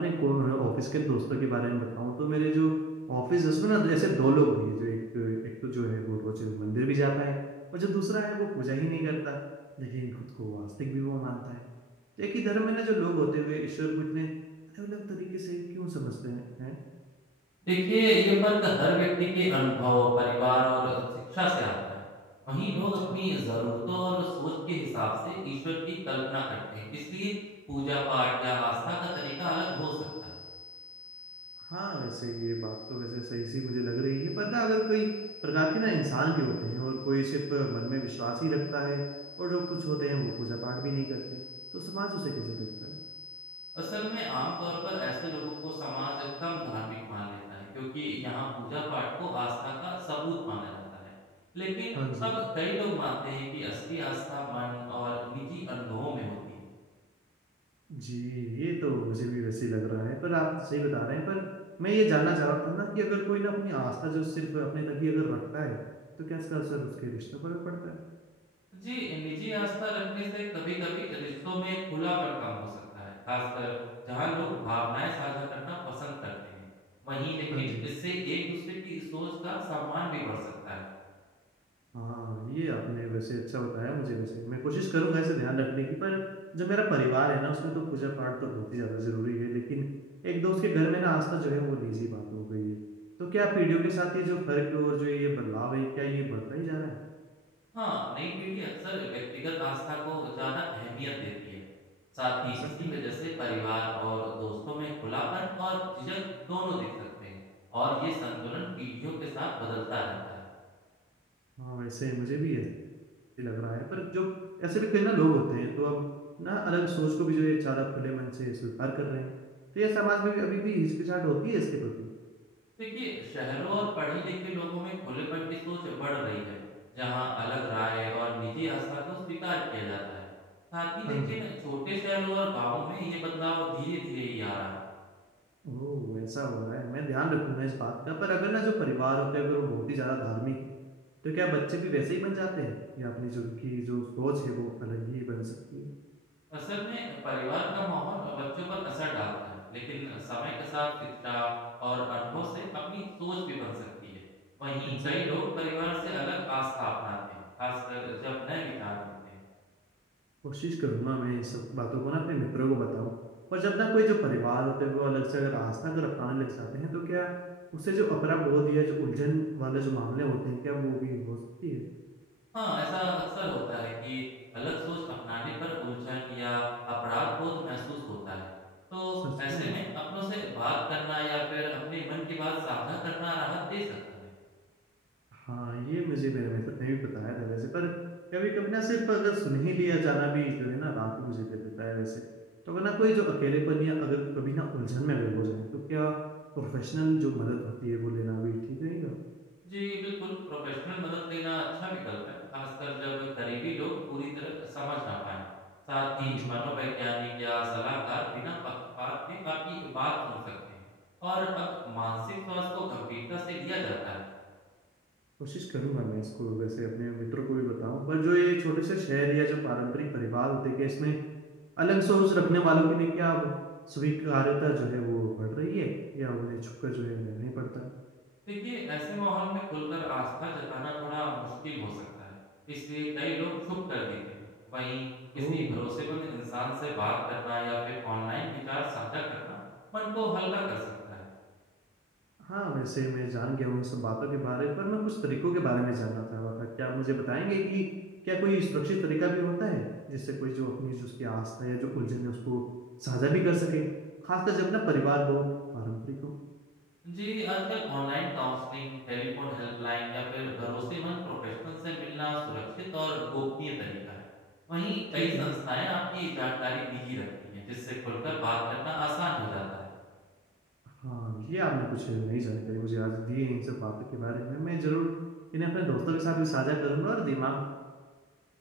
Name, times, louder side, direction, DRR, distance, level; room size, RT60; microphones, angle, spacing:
voice 1, 0.0-2.8 3.1-7.4 7.7-9.4 9.8-11.6 12.2-14.3 14.7-16.8 23.1-23.2 31.7-35.1 35.4-39.0 39.4-41.4 41.7-43.0 51.9-52.3 57.9-61.4 61.8-65.8 66.2-68.0 77.5-77.9 81.9-86.2 86.5-89.9 90.2-92.8 93.2-97.0 102.4-103.0 111.6-112.7 113.4-114.3 114.6-116.0 116.4-119.3 119.8-122.1 131.1-131.4 135.6-140.6 141.2-145.9 154.8-155.4 160.4-163.1 163.5-167.3 167.7-171.9 179.2-179.8 185.3-188.0 188.3-192.2 192.7-196.2 196.6-199.2 206.2-206.6 215.4-221.2 221.8-223.5 223.9-227.9 235.3-235.8 242.4-247.9 248.2-252.7 253.0-253.9 254.2-256.4 265.2-265.5 271.0-275.2 275.5-277.6, right 2 dB, 65° right, 1 dB, 0.3 m, -30 dB
voice 2, 17.6-21.0 21.3-22.0 22.4-27.3 27.7-30.3 43.7-51.1 51.5-56.6 68.7-73.8 74.0-76.6 77.0-80.4 80.6-80.8 97.7-101.6 102.1-106.2 106.5-106.8 107.2-107.4 107.7-110.4 122.8-126.6 126.9-130.2 130.7-134.8 146.5-150.9 151.2-151.5 151.8-153.7 154.0-154.2 154.6-159.4 172.5-174.2 174.5-178.5 178.9-184.3 199.6-205.4 205.9-210.4 211.2-212.2 212.5-214.2 228.5-232.3 232.7-234.4 234.7-235.0 235.3-239.5 239.9-240.8 241.0-241.2 257.0-262.6 262.9-264.2 264.7-269.9, equal, 20° left, -16 dB, 1.5 m, -33 dB
sound 1, 29.1-46.8, left 4 dB, 40° left, 1.1 m, -47 dB
4.3 x 2.4 x 3.2 m, 1.4 s
head